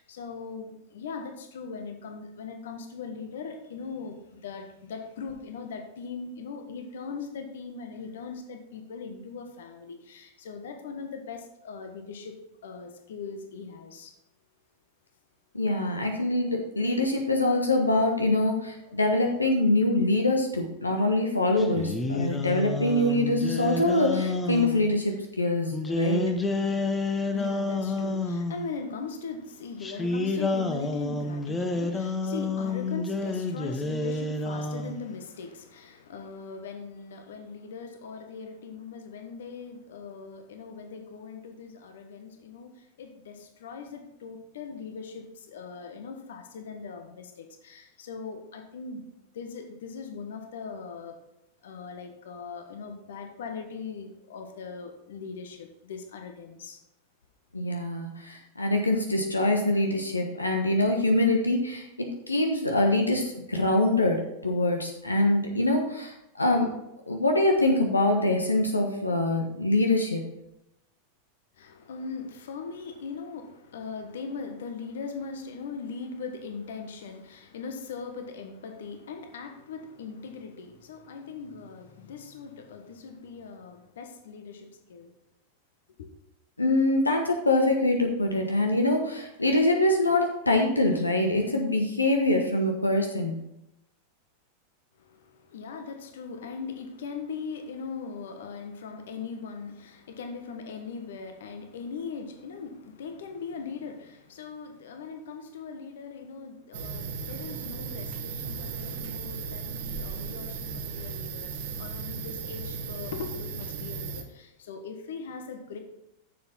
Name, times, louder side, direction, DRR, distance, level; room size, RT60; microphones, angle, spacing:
voice 1, 0.0-12.4 12.6-14.1 18.8-18.9 27.1-49.1 49.3-51.2 51.6-56.8 71.6-85.1 86.0-86.1 95.0-115.8, left 5 dB, 60° left, 5 dB, 1.2 m, -40 dB
voice 2, 15.5-26.2 57.5-64.2 64.4-66.7 67.1-70.2 86.6-93.4, left 2 dB, 80° left, 2 dB, 1.2 m, -24 dB
sound 1, 21.6-24.9 25.7-28.7 29.8-35.0, left 3 dB, 15° left, 1.0 m, -29 dB
sound 2, 106.7-114.2, right 5 dB, 55° right, 1.3 m, -36 dB
10.0 x 7.1 x 4.3 m, 0.86 s
figure-of-eight pair, 90°, 0 cm